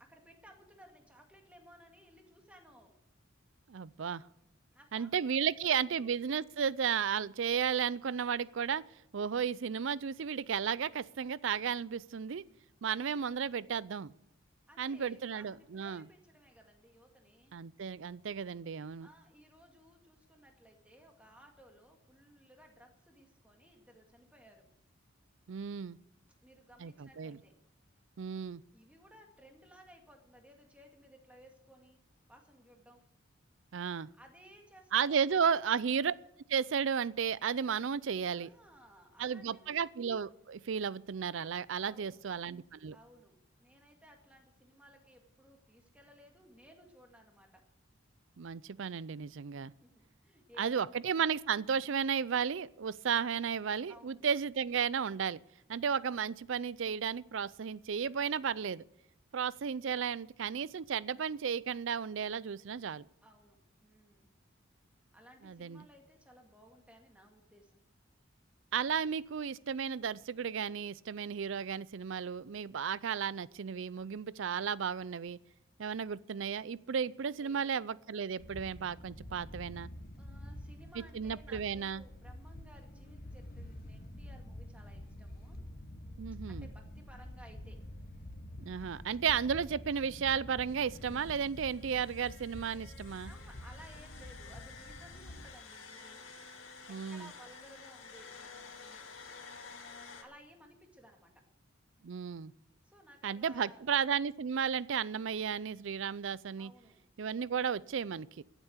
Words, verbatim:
అక్కడ పెట్టి అమ్ముతున్నారు. నేను చాక్లెట్‌లు ఏమోనని ఎళ్లి చూసాను. అబ్బా! నాకు అంటే వీళ్ళకి అంటే బిజినెస్ చ ఆల్ చేయాలి అనుకున్న వాడికి కూడా, ఓహో! ఈ సినిమా చూసి వీడికి ఎలాగా ఖచ్చితంగా తాగాలనిపిస్తుంది. మనమే ముందర పెట్టేద్దాం అని అంతే. పెడుతున్నాడు. దాన్ని ఆ! ప్రేరేపించడమే గదండీ యువతని. అంతే అంతే కదండీ! అవును. ఆ! ఈరోజు చూసుకున్నట్లయితే ఒక ఆటోలో ఫుల్లుగా డ్రగ్స్ తీసుకొని ఇద్దరు చనిపోయారు. హ్మ్. మీరు అయ్య బాబోయ్! గమనించినట్లయితే. హ్మ్. ఇవి గూడా ట్రెండ్ లాగా అయిపోతుంది. అదేదో చేతి మీద ఇట్లా వేసుకొని వాసన చూడడం. ఆ! అదే చేస్తున్నారు అదేదో ఇప్పుడు. ఆ హీరో చేసాడు అంటే అది మనం చెయ్యాలి. ఆ! అది అలాంటివి గొప్పగా ఫీలవు ఫీలవుతున్నారు అలా అలా అవును. చేస్తూ అలాంటి పనులు. అవును. నేనైతే అట్లాంటి సినిమాలకి ఎప్పుడూ తీసుకెళ్ళలేదు. నేను చూడననమాట. మంచి పనండి నిజంగా. అది ఏదో ఒక్కటే మనకి సంతోషమైనా ఇవ్వాలి, ఉత్సాహమైనా ఇవ్వాలి, అవును. ఉత్తేజితంగా అయినా ఉండాలి. అంటే ఒక మంచి పని చేయడానికి ప్రోత్సహిం చెయ్యపోయినా పర్లేదు. ప్రోత్సహించేలా అంటే కనీసం చెడ్డ పని చేయకుండా ఉండేలా చూసినా చాలు. అవును. హ్మ్. అలాంటి అదండి. సినిమాలైతే చాలా బాగుంటాయని నా ఉద్దేశం. అలా మీకు ఇష్టమైన దర్శకుడు గాని, ఇష్టమైన హీరో గాని సినిమాలు మీకు బాగా అలా నచ్చినవి, ముగింపు చాలా బాగున్నవి ఏమన్నా గుర్తున్నాయా? ఇప్పుడే ఇప్పుడే సినిమాలే అవ్వక్కర్లేదు. ఎప్పుడువే పా కొంచెం పాతవేనా? ఆహ్, సినిమా మీ అంటే నాకు చిన్నప్పుడువేనా? 'బ్రహ్మం' గారి జీవిత చరిత్ర తీసిన 'ఎన్టీఆర్' మూవీ చాలా ఇష్టము. హుహు. అంటే భక్తి పరంగా అయితే. ఆహా! అంటే అందులో చెప్పిన విషయాల పరంగా ఇష్టమా? లేదంటే ఎన్టీఆర్ గారి సినిమా అని ఇష్టమా? అహా! అలా ఏం లేదు. అది రీజనబుల్ ఉంటదండి మూవీ. ఎక్కడ హ్మ్. వల్గర్‌గా ఉండేది మనకి అలా ఏం అనిపిచ్చదనమాట. హ్మ్. సో, అంటే నాకట్లా భక్తి ప్రాధాన్య సినిమాలంటే 'అన్నమయ్య' అని, 'శ్రీరామదాస్' అని అవును. ఇవన్నీ కూడా వచ్చాయి మనకి.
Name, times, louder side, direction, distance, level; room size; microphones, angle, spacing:
voice 1, 0.0-3.0 4.7-5.3 5.6-6.1 14.7-17.6 19.0-24.7 26.4-27.5 28.7-32.0 32.3-33.1 34.1-35.6 38.3-39.8 41.8-42.3 42.9-47.6 49.7-51.0 53.9-54.2 63.2-64.4 65.1-67.8 77.2-78.0 80.2-85.6 86.5-87.8 93.3-96.3 96.9-99.0 100.2-101.4 102.8-103.8 106.6-107.0, equal, 5° right, 2.2 m, -59 dB
voice 2, 3.7-4.2 4.9-8.8 9.1-12.4 12.8-14.1 14.8-16.1 17.5-19.1 25.5-26.0 26.8-27.4 28.2-28.6 33.7-34.1 34.9-36.1 36.5-38.5 39.2-43.0 48.4-49.7 50.6-55.4 55.7-58.8 59.3-63.1 65.4-65.8 68.7-75.4 75.8-79.9 81.1-82.0 86.2-86.7 88.6-93.3 96.9-97.3 102.0-102.5 103.2-106.7 107.2-108.4, right 7 dB, 60° right, 0.4 m, -34 dB
sound 1, 78.4-95.5, left 1 dB, 45° left, 1.3 m, -48 dB
sound 2, 88.7-100.2, left 4 dB, 70° left, 2.1 m, -52 dB
14.5 x 8.2 x 8.0 m
head